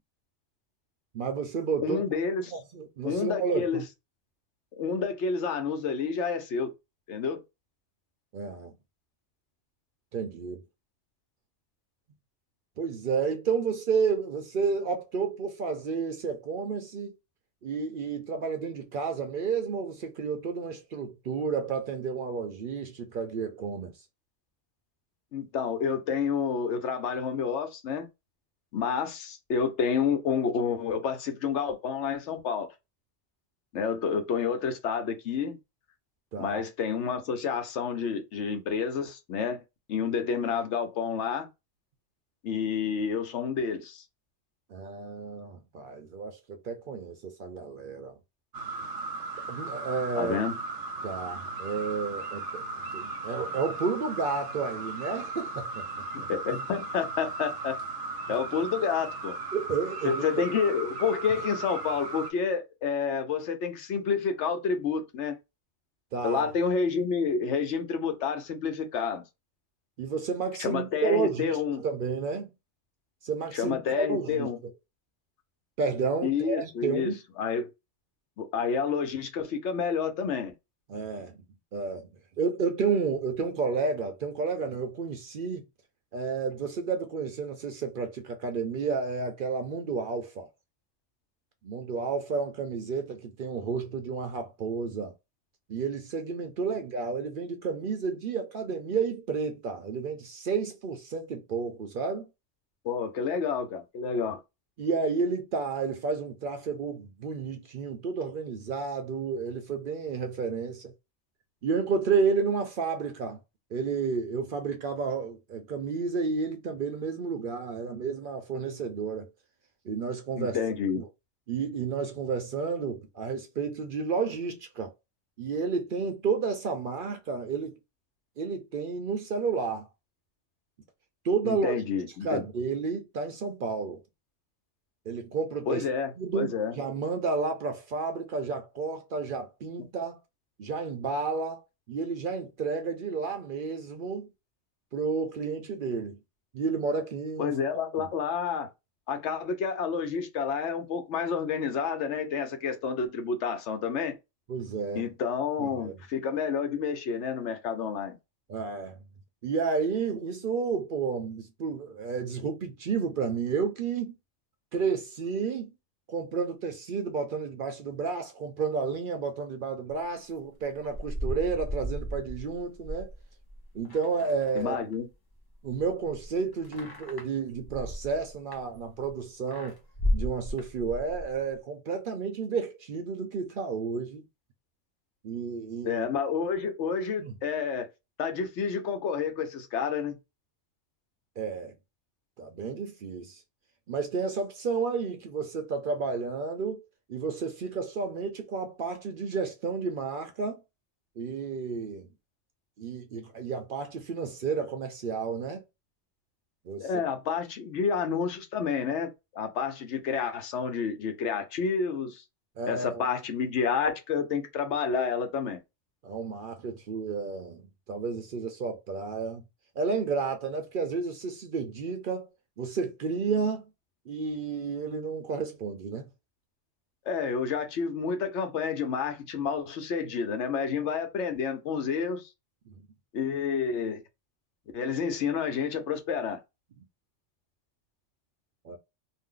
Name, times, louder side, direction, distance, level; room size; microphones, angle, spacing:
voice 1, 1.1-2.0 2.5-3.9 8.3-8.7 10.1-10.6 12.8-17.1 17.6-23.9 36.3-36.6 44.7-48.1 49.5-50.4 51.0-52.6 52.9-55.8 56.2-56.3 59.5-60.4 66.1-66.5 70.0-72.5 73.2-74.5 75.8-77.2 80.9-81.4 81.7-82.1 82.4-85.6 86.1-90.5 91.6-95.1 95.7-102.3 104.8-110.9 111.6-113.4 113.7-119.3 119.9-120.6 120.9-121.1 121.5-124.9 125.4-127.8 128.4-129.9 131.2-131.8 132.2-134.0 135.1-135.8 136.2-140.2 140.6-144.3 144.9-146.2 146.5-147.5 148.0-148.1 154.5-155.1 155.6-156.0 158.5-159.0 159.4-164.2 164.7-165.7 166.1-173.1 173.7-174.9 175.6-179.8 180.1-184.2 185.2-186.0 187.2-187.3 191.4-191.7 192.4-193.4 193.9-196.8 197.1-200.6 201.2-202.1 202.8-205.6 206.7-206.9 212.6-213.1 216.0-219.4 219.8-222.3 222.6-223.7 224.1-226.1 238.6-238.8, right 5 dB, 60° right, 0.6 m, -31 dB
voice 2, 1.8-2.5 3.0-3.8 4.7-6.7 7.1-7.4 25.3-28.1 28.7-32.7 33.7-35.6 36.4-39.6 39.9-41.5 42.4-44.0 50.1-50.6 56.1-57.8 58.3-59.4 60.0-65.4 66.2-69.2 70.6-71.8 73.5-74.6 76.2-77.7 78.4-80.5 102.8-104.4 120.4-121.0 131.4-132.4 135.7-136.8 147.4-148.7 149.1-154.2 154.9-158.2 174.5-175.1 185.8-187.9 188.2-190.2 206.8-212.2 212.7-215.6 227.1-232.2 233.1-234.0 234.7-236.4, left 6 dB, 75° left, 0.9 m, -29 dB
sound 1, 48.5-62.3, right 3 dB, 75° right, 0.9 m, -37 dB
sound 2, 170.6-175.1 175.4-179.1 179.5-181.3, equal, 35° left, 0.4 m, -34 dB
2.6 x 2.0 x 3.6 m
omnidirectional pair, 1.2 m